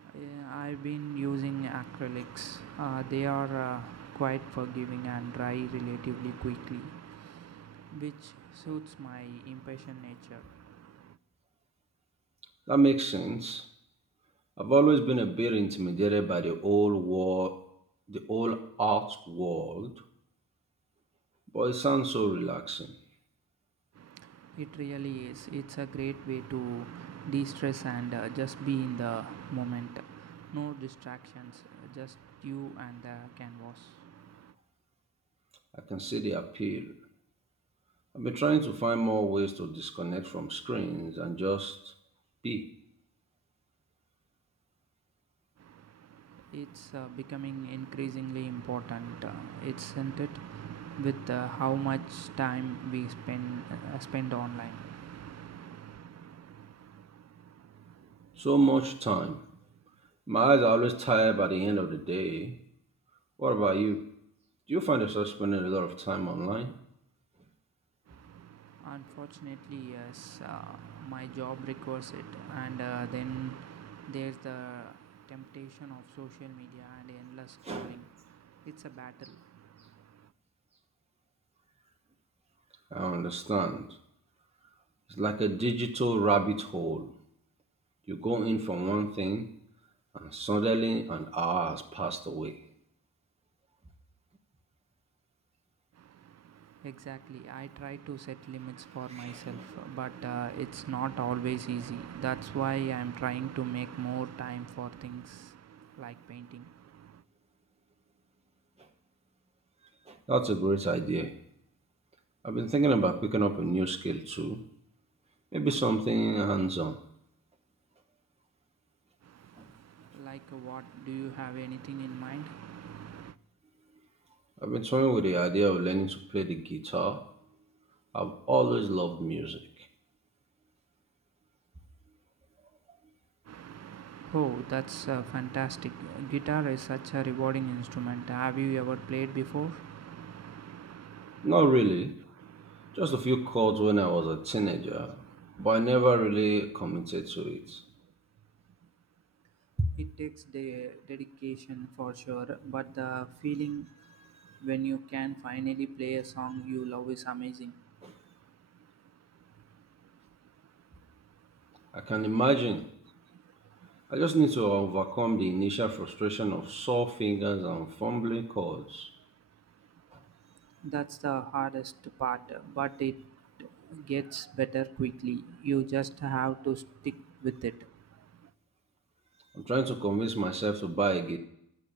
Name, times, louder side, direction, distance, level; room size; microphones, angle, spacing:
voice 1, 0.0-11.2 23.9-34.5 45.6-58.5 68.1-80.3 95.9-107.2 119.2-123.4 133.5-141.6 142.4-143.3 144.7-145.7 147.1-147.3 147.5-147.9 150.0-162.1 163.2-164.1 169.2-178.5, right 10 dB, 40° right, 0.5 m, -37 dB
voice 2, 12.7-13.6 14.6-17.6 18.1-19.9 21.5-22.9 35.9-36.9 38.1-41.9 42.4-42.6 58.4-59.4 60.3-62.5 63.4-64.0 64.7-66.7 77.6-78.0 82.9-83.9 85.2-87.1 88.1-89.5 90.1-92.6 99.1-99.7 110.1-111.3 112.4-114.6 115.5-117.0 124.6-127.2 128.1-129.6 141.4-142.1 142.9-145.1 145.6-147.8 158.0-158.1 161.9-162.8 164.1-169.1 179.5-181.4, right 3 dB, 15° right, 1.2 m, -28 dB
13.0 x 7.2 x 7.1 m
cardioid pair, 70°, 39 cm